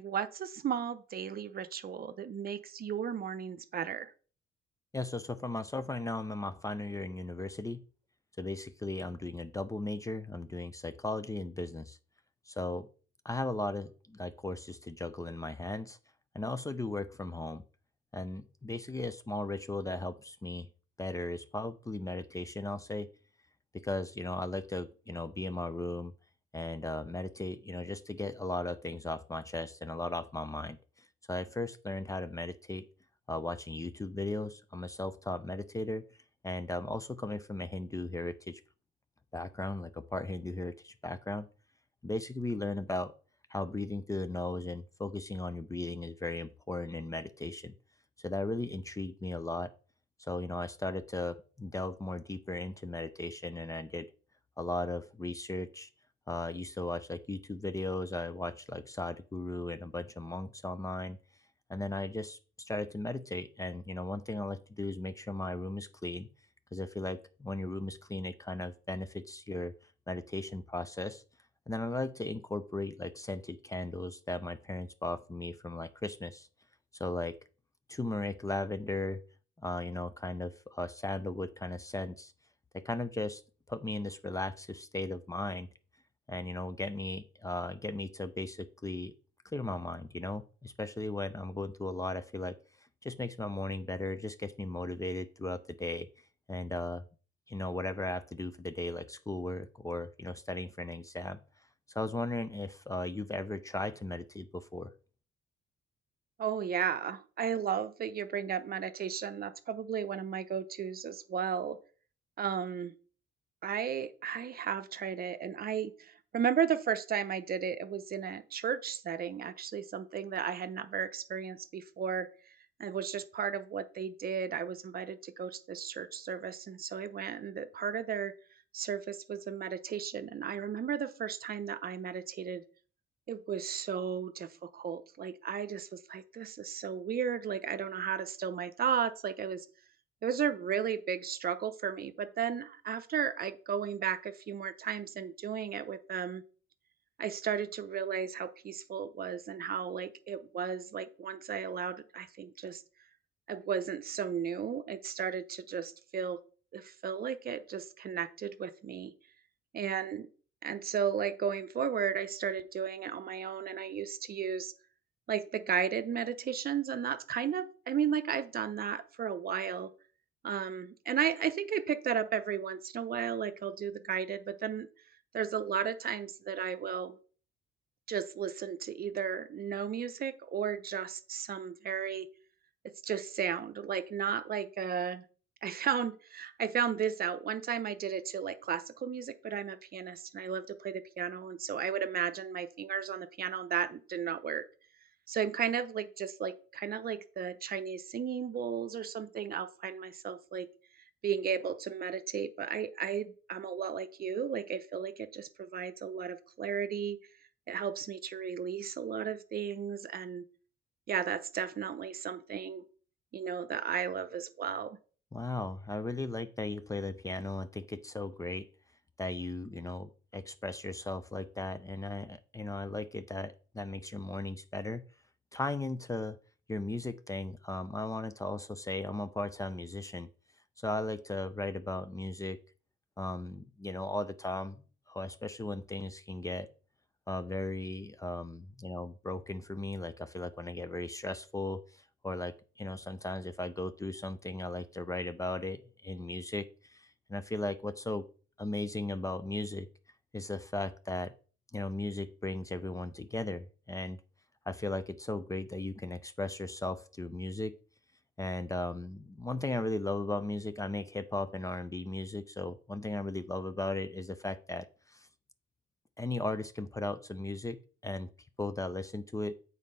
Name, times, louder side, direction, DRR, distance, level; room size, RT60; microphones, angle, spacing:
voice 1, 0.0-4.1 106.4-111.8 112.4-112.9 113.6-122.3 122.8-128.3 128.7-132.6 133.3-139.7 140.2-146.4 147.2-152.8 153.5-156.4 156.7-159.1 159.7-160.3 160.6-164.7 165.3-169.9 170.4-174.9 175.3-177.2 178.1-182.3 182.8-185.2 185.6-194.6 195.3-200.7 201.2-207.2 207.7-210.4 211.1-212.8 213.3-215.0, right 8 dB, 50° right, 11 dB, 0.7 m, -34 dB
voice 2, 4.9-7.8 8.4-12.0 12.5-12.9 13.2-16.0 16.3-17.6 18.1-20.7 21.0-23.1 23.7-26.1 26.5-32.9 33.3-36.0 36.4-38.6 39.3-41.5 42.0-43.1 43.5-47.7 48.2-49.7 50.2-54.1 54.6-55.9 56.3-61.2 61.7-66.3 66.7-69.7 70.1-71.2 71.7-76.5 77.0-77.4 77.9-79.2 79.6-82.3 82.7-83.4 83.7-85.7 86.3-89.1 89.4-92.6 93.0-96.1 96.5-97.0 97.5-101.4 101.9-104.9 215.3-218.7 219.2-225.0 225.5-226.4 226.7-230.3 230.8-232.6 233.2-236.7 237.3-248.3 248.6-249.9 250.3-251.3 251.7-254.2 254.7-257.7 258.4-265.3 266.2-268.3 268.6-269.6, left 2 dB, 15° left, 13 dB, 0.5 m, -37 dB
7.3 x 4.0 x 5.4 m, 0.39 s
cardioid pair, 90°, 20 cm